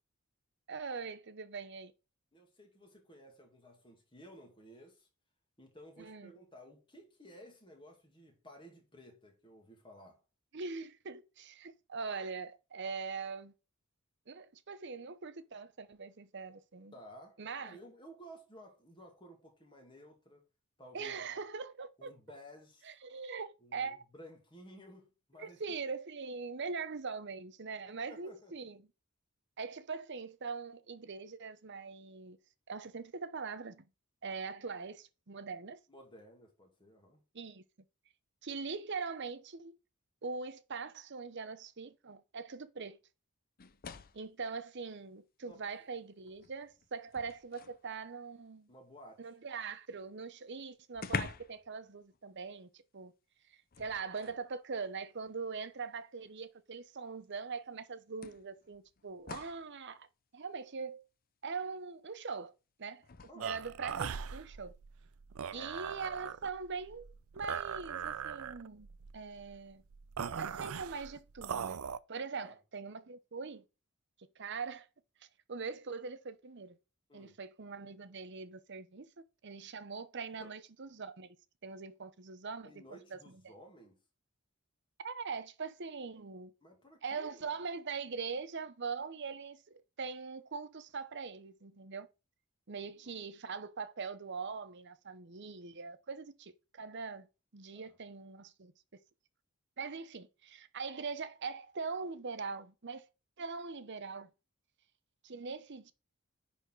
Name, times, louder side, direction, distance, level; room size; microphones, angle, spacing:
voice 1, 0.7-1.9 6.0-6.3 10.5-13.5 14.3-16.9 17.4-17.8 20.9-22.1 22.8-24.0 25.4-28.9 29.6-32.4 32.7-33.9 34.2-35.8 37.3-37.6 38.4-39.8 40.2-43.0 44.1-48.7 49.2-53.1 53.8-60.1 60.3-61.0 61.4-62.5 62.8-63.0 63.3-64.7 65.5-68.9 69.1-69.8 70.4-71.8 72.1-73.6 74.4-74.9 75.5-76.8 77.1-79.1 79.4-81.4 81.6-82.8 83.1-83.2 85.0-86.5 87.0-92.1 92.7-97.3 97.5-98.7 99.8-103.1 103.4-104.3 105.2-105.9, right 5 dB, 55° right, 0.8 m, -42 dB
voice 2, 2.3-5.1 5.6-10.2 16.9-20.4 20.8-21.4 22.0-23.0 23.6-25.6 28.1-28.5 35.9-37.2 45.4-45.6 48.7-49.3 63.3-63.6 65.5-65.8 72.4-72.5 77.1-77.4 80.4-80.5 82.6-84.0 86.6-87.6 92.9-93.2 97.7-98.0, equal, 25° left, 2.3 m, -55 dB
sound 1, 43.6-44.3 45.7-45.8 46.3-47.9 49.9-50.0 50.3-50.4 50.9-51.7 52.0-52.2 53.7-54.5 55.6-55.7 57.2-57.3 58.2-59.7 63.0-63.3, left 5 dB, 45° left, 0.7 m, -44 dB
Man in some light pain, 63.4-72.0, right 7 dB, 75° right, 0.5 m, -40 dB
10.0 x 4.3 x 4.6 m
head